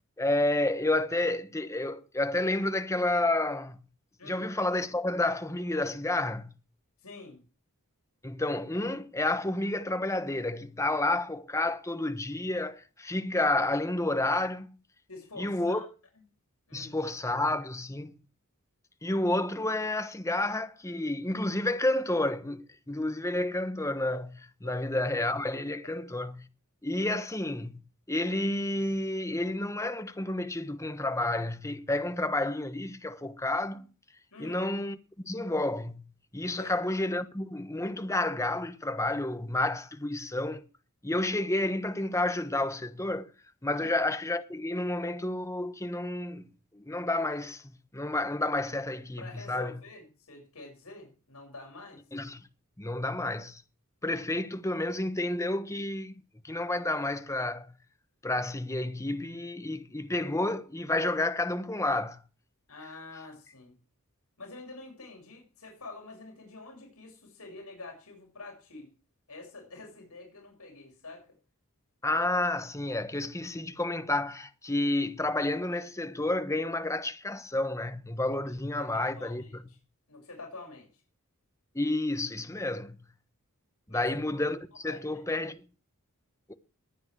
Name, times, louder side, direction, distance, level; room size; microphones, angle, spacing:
voice 1, 0.2-3.8 4.2-6.5 8.2-14.8 15.4-15.8 16.7-18.2 19.0-26.5 26.8-27.8 28.1-33.9 34.4-35.0 35.2-40.6 41.0-43.3 43.6-49.7 52.1-52.4 52.8-53.6 54.0-56.1 56.4-57.7 58.2-62.2 72.0-79.6 81.7-83.0 83.9-85.6, left 2 dB, 15° left, 1.2 m, -30 dB
voice 2, 7.0-7.4 15.1-15.8 16.7-17.1 24.6-24.8 34.3-34.6 36.6-36.8 43.7-43.9 49.2-52.0 62.7-63.7 64.4-68.9 69.3-71.3 78.4-79.8 80.1-81.0 83.9-84.1 84.9-85.2, left 3 dB, 70° left, 7.1 m, -47 dB
20.5 x 9.4 x 4.8 m
head